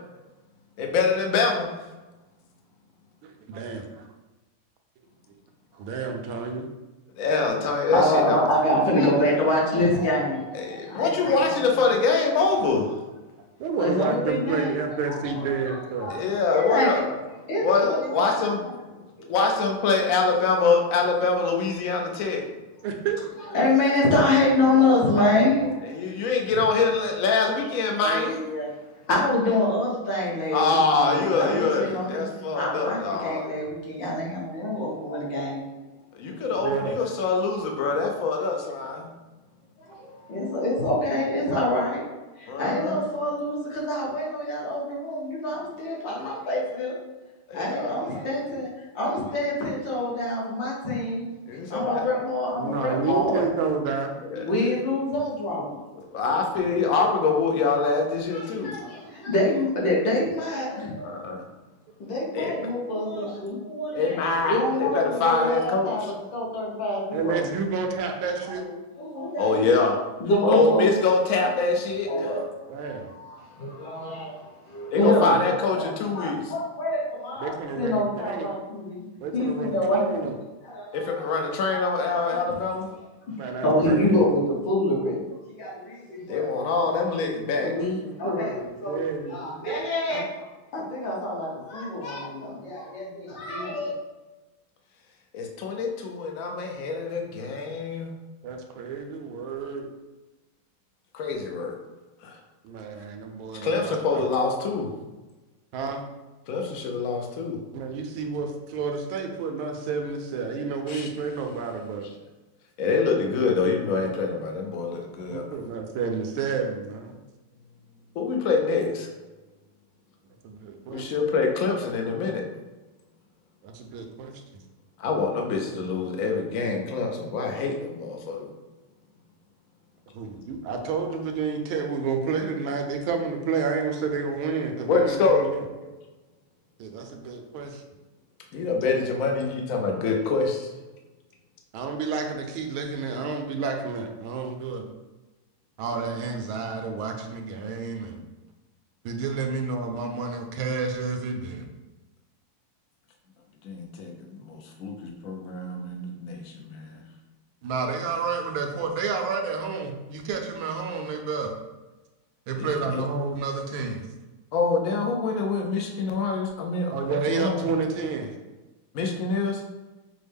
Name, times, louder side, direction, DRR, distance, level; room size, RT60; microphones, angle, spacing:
voice 1, 0.8-1.7 7.2-8.4 10.5-13.0 16.1-17.1 17.6-18.6 19.3-22.4 25.8-28.4 30.5-33.5 36.1-39.1 42.5-43.1 47.5-48.0 51.5-52.1 54.3-54.8 55.9-58.7 61.0-61.4 62.3-62.5 63.9-66.1 69.4-70.0 70.5-72.1 74.9-76.5 80.9-82.9 86.3-87.7 95.3-98.1 101.1-101.7 102.2-102.4 103.6-104.9 106.5-107.6 110.9-111.1 112.8-115.4 118.2-119.1 120.9-122.4 125.0-128.5 134.9-135.4 138.5-140.7 153.6-157.0 162.6-163.0 164.5-167.6 168.9-169.6, left 4 dB, 85° left, 2 dB, 0.7 m, -25 dB
voice 2, 3.2-4.1 5.7-6.7 13.6-16.1 22.8-23.2 36.6-37.0 52.6-54.2 67.1-68.7 72.7-73.1 75.1-75.4 77.4-78.5 79.2-80.4 83.4-84.2 88.2-89.8 98.4-99.9 102.6-104.3 105.7-106.0 107.7-112.1 115.3-117.2 120.4-121.1 123.6-124.4 130.1-135.7 136.8-137.8 141.7-144.9 145.8-148.2 149.0-151.7 157.6-161.5 162.5-164.1 166.9-168.3, right 5 dB, 80° right, 4 dB, 1.4 m, -30 dB
voice 3, 7.9-11.3 13.8-14.7 15.1-16.2 16.5-17.1 17.5-18.3 18.6-18.7 19.2-19.5 20.2-20.4 23.5-26.3 28.0-28.7 29.1-30.7 30.9-32.2 32.5-35.6 39.9-42.1 42.4-47.0 47.5-51.3 51.7-53.5 54.3-55.7 58.3-61.3 62.0-64.2 64.5-66.0 66.3-67.4 69.0-69.7 70.2-70.9 72.0-72.5 72.9-79.0 79.3-80.3 80.6-81.3 81.7-82.1 83.6-85.2 85.6-86.6 87.6-87.9 88.2-89.0 89.3-93.9, left 1 dB, 65° left, -4 dB, 1.8 m, -26 dB
6.1 x 2.1 x 3.4 m, 1.1 s
omnidirectional pair, 2.3 m